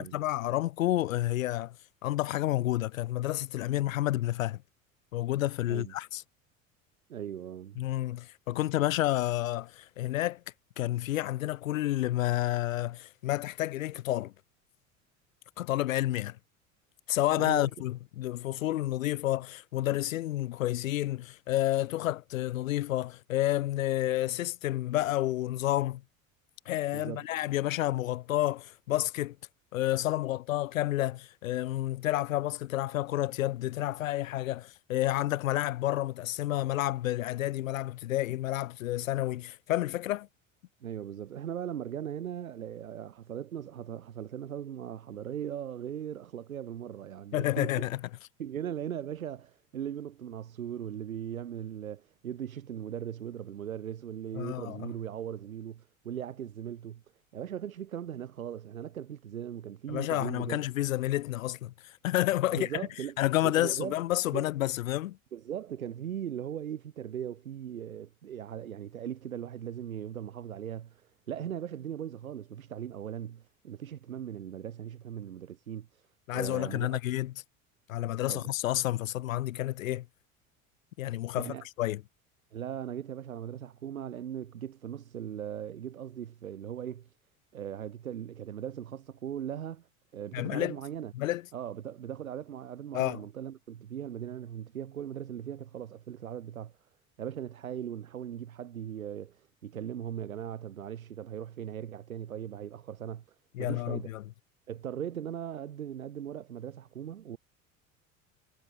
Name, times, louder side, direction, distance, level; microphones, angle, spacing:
voice 1, 0.0-1.7 2.0-4.6 5.1-6.2 7.8-10.4 10.8-14.3 15.6-16.3 17.1-26.0 26.6-29.3 29.7-40.3 47.3-48.0 54.3-54.8 59.9-62.7 63.2-65.2 76.3-77.3 77.9-80.0 81.0-82.0 90.3-90.7 91.1-91.4 92.9-93.2 103.6-104.2, left 15 dB, 70° left, 3.4 m, -30 dB
voice 2, 7.1-7.8 17.4-17.7 26.9-27.3 40.8-47.8 48.4-57.0 57.3-60.6 62.5-64.0 64.3-64.5 65.3-76.0 76.3-76.9 78.3-78.5 81.4-81.6 82.5-87.1 87.5-91.1 91.5-96.7 97.2-103.2 103.6-104.1 104.7-107.4, right 9 dB, 75° right, 5.0 m, -39 dB
figure-of-eight pair, 70°, 41 cm